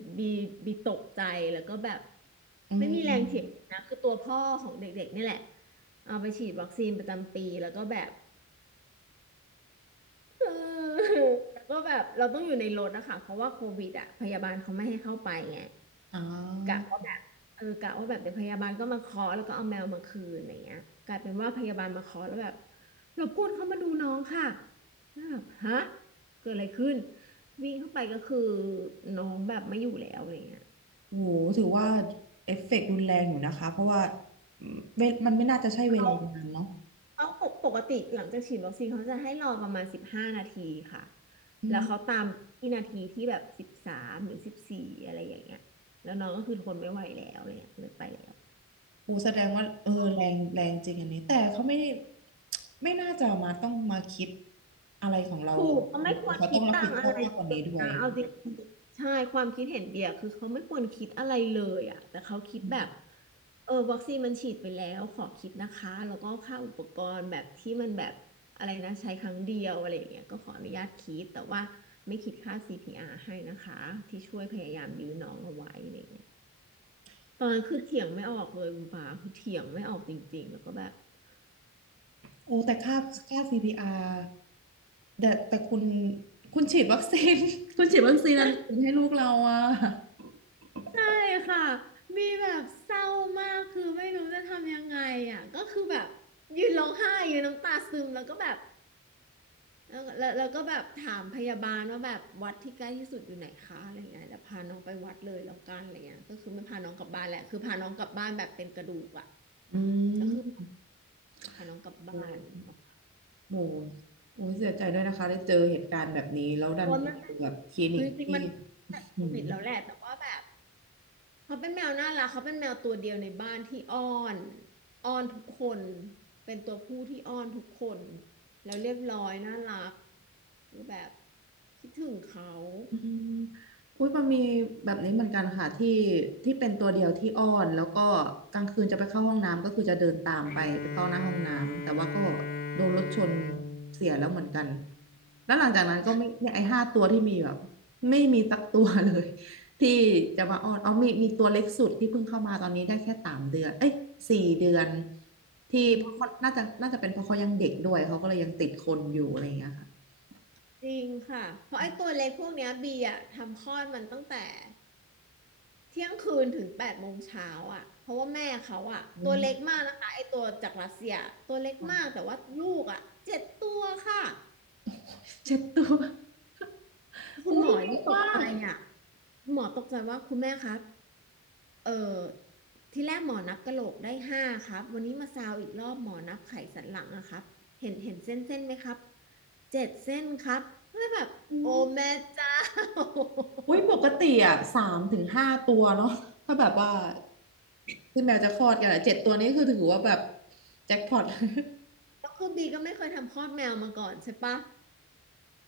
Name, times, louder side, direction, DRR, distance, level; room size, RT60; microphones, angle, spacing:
voice 1, 0.0-2.0 2.8-5.4 6.1-8.1 10.4-15.7 16.7-17.2 17.6-22.5 23.2-24.6 25.2-25.9 26.4-27.3 27.6-30.6 36.0-36.3 37.2-41.1 41.7-44.4 44.7-45.6 46.0-48.2 50.0-50.1 55.5-57.3 57.8-58.7 59.0-62.9 63.7-68.1 68.6-71.7 72.1-76.1 77.4-80.9 88.4-88.5 90.9-91.8 92.1-96.1 96.5-98.6 99.9-109.2 110.2-110.4 111.5-112.7 116.8-117.3 118.0-118.4 118.9-120.4 121.5-124.6 125.0-126.1 126.5-128.2 128.6-129.9 130.7-131.1 131.9-132.9 146.1-146.2 155.8-156.1 160.8-164.7 165.9-174.4 177.4-178.8 179.5-180.8 181.8-182.3 182.9-187.4 187.8-189.0 189.7-190.6 190.9-191.3 191.6-193.5 197.9-198.0 202.2-204.7, right 3 dB, 40° right, 9 dB, 1.4 m, -33 dB
voice 2, 2.7-3.4 16.1-16.8 31.1-32.1 32.5-34.1 34.6-36.7 41.6-41.9 49.1-52.0 52.8-54.3 55.0-55.7 56.4-58.0 62.6-62.7 82.5-84.3 85.2-86.2 86.5-90.3 90.7-90.9 109.7-110.7 111.4-111.5 112.1-112.6 113.5-113.9 114.4-117.0 117.3-118.5 118.9-119.6 133.0-133.5 134.0-142.4 142.8-143.6 144.0-144.8 145.5-147.6 148.0-154.0 154.3-155.1 155.7-159.7 169.2-169.4 171.8-171.9 174.9-176.1 176.6-176.7 177.1-178.5 191.5-191.9 193.7-196.2 196.5-197.2 198.1-200.2 200.9-201.7, right 3 dB, 70° right, 8 dB, 1.5 m, -27 dB
Bowed string instrument, 140.4-145.4, left 4 dB, 40° left, 0.6 m, -37 dB
16.5 x 12.5 x 6.6 m, 0.63 s
head